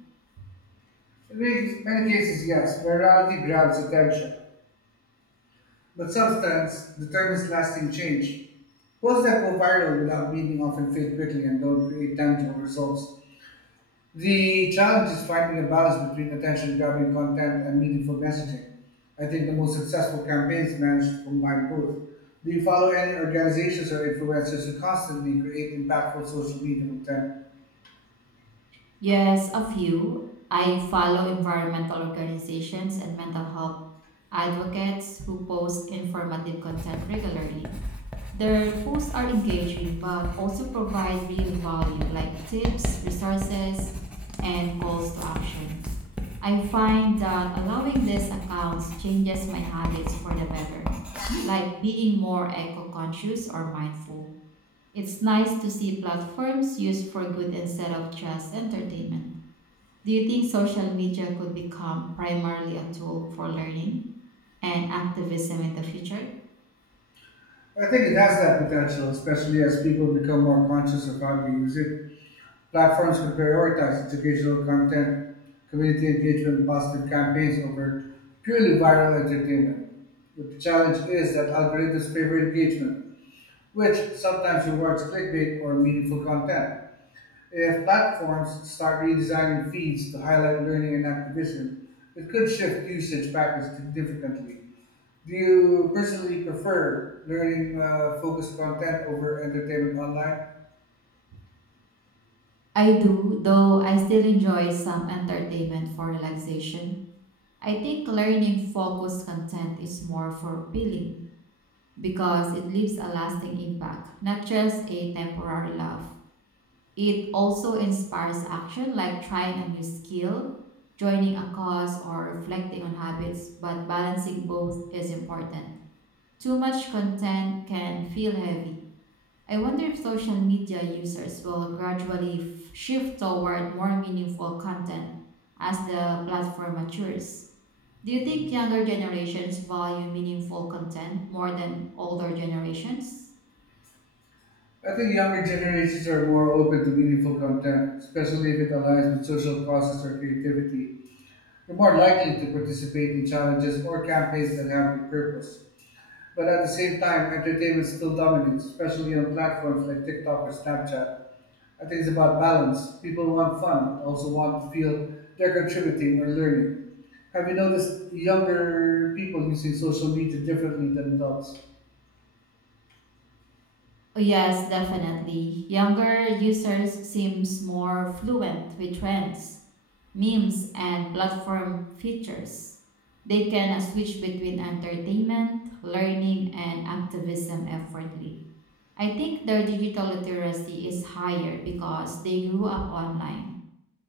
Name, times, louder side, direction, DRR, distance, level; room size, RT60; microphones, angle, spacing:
voice 1, 1.3-4.4 6.0-8.3 9.0-13.0 13.4-13.5 14.1-18.7 19.2-21.9 22.4-27.3 51.1-51.5 67.8-71.9 72.4-72.5 72.7-75.2 75.7-77.9 78.4-79.8 80.4-82.9 83.7-86.7 87.5-91.7 92.2-94.6 95.2-100.4 144.8-147.9 148.1-150.8 151.7-155.5 156.1-161.1 161.8-165.0 165.4-166.7 167.3-171.5, left 2 dB, 25° left, -2 dB, 0.9 m, -24 dB
voice 2, 29.0-30.2 30.5-33.7 34.3-37.7 38.3-43.7 44.4-45.8 46.4-50.9 51.4-54.3 54.9-59.3 60.0-64.0 64.6-66.3 102.7-106.9 107.6-111.2 112.0-116.0 117.0-120.5 121.0-123.3 123.6-125.7 126.4-128.7 129.5-132.4 132.7-135.1 135.6-137.4 138.0-143.1 174.1-179.5 180.1-182.6 183.2-185.5 185.8-188.3 189.0-193.5, right 2 dB, 65° right, 2 dB, 0.8 m, -27 dB
Writing, 36.7-51.4, equal, 5° right, 0.5 m, -33 dB
5.8 x 2.3 x 2.7 m, 0.78 s
wide cardioid pair, 80°, 35 cm